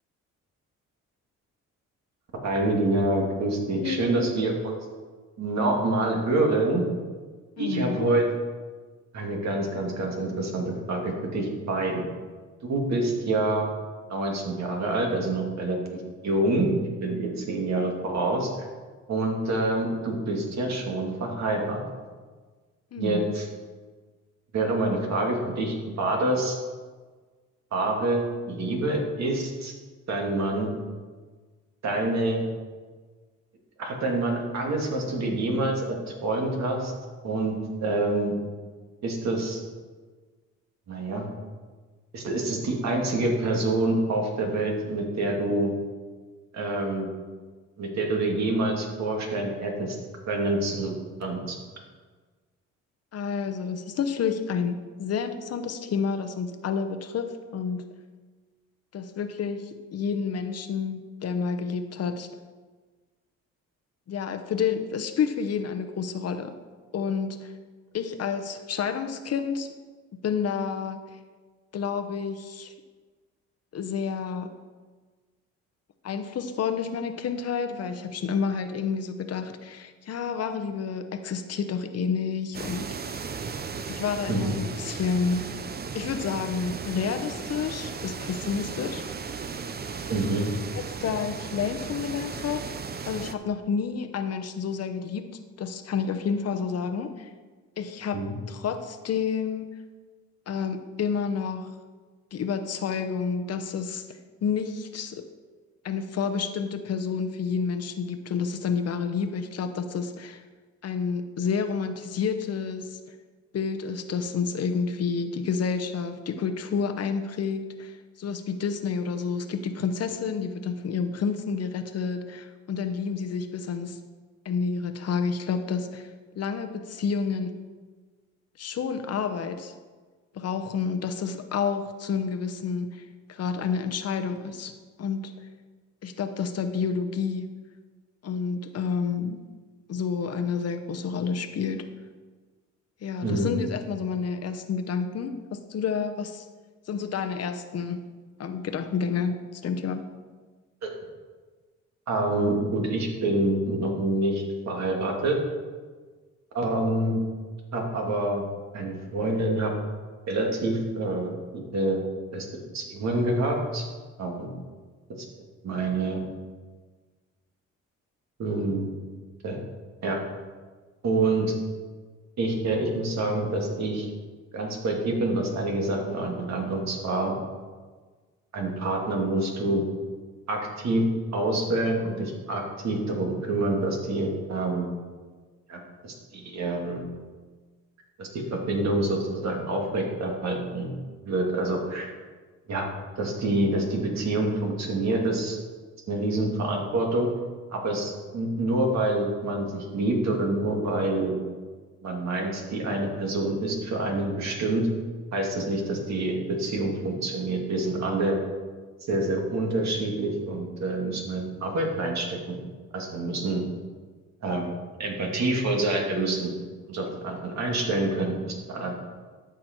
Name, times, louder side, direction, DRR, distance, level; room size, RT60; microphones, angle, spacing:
voice 1, 2.4-4.8 5.4-6.8 7.6-8.2 9.1-12.0 12.6-13.7 14.1-15.8 16.2-18.5 19.1-21.8 23.0-23.5 24.5-26.6 27.7-29.7 30.1-30.7 31.8-32.4 33.8-36.9 37.2-37.5 37.8-38.3 39.0-39.6 40.9-41.3 42.1-45.7 46.5-47.1 47.8-50.0 50.3-50.9 51.2-51.6 84.3-84.5 90.1-90.5 98.1-98.3 143.2-143.6 150.8-150.9 152.1-155.4 156.5-157.2 157.7-158.4 158.7-159.7 160.3-162.0 162.3-162.5 162.7-163.8 164.2-164.5 165.2-165.3 165.6-166.2 168.4-168.9 169.4-169.6 170.0-170.2 171.0-171.5 172.4-174.1 174.5-177.3 178.5-179.8 180.5-181.0 181.3-184.9 185.7-187.0 188.2-190.9 191.2-192.1 192.7-192.9 193.2-195.6 196.1-197.3 197.7-201.4 202.0-204.9 205.3-208.4 209.1-212.6 212.9-213.6 214.4-214.7 215.0-216.5 216.9-219.0, right 2 dB, 60° right, 0 dB, 2.4 m, -27 dB
voice 2, 3.8-4.3 7.6-8.1 22.9-23.2 53.1-57.8 58.9-62.3 64.1-66.5 66.9-67.5 67.9-69.7 70.2-71.2 71.7-72.7 73.7-74.5 76.0-82.9 83.9-85.5 85.9-89.0 90.7-92.7 93.1-95.3 95.6-97.3 97.8-99.7 100.5-101.7 102.3-105.2 105.8-110.4 110.8-113.0 113.5-124.0 124.4-126.1 126.4-127.5 128.6-129.7 130.3-135.3 136.0-137.5 138.2-139.4 139.9-141.8 143.0-146.5 146.9-148.0 148.4-150.1, left 6 dB, 55° left, 7 dB, 0.9 m, -29 dB
sound 1, 82.5-93.3, right 5 dB, 30° right, 0.7 m, -36 dB
13.0 x 6.1 x 4.6 m, 1.4 s
cardioid pair, 90°, 30 cm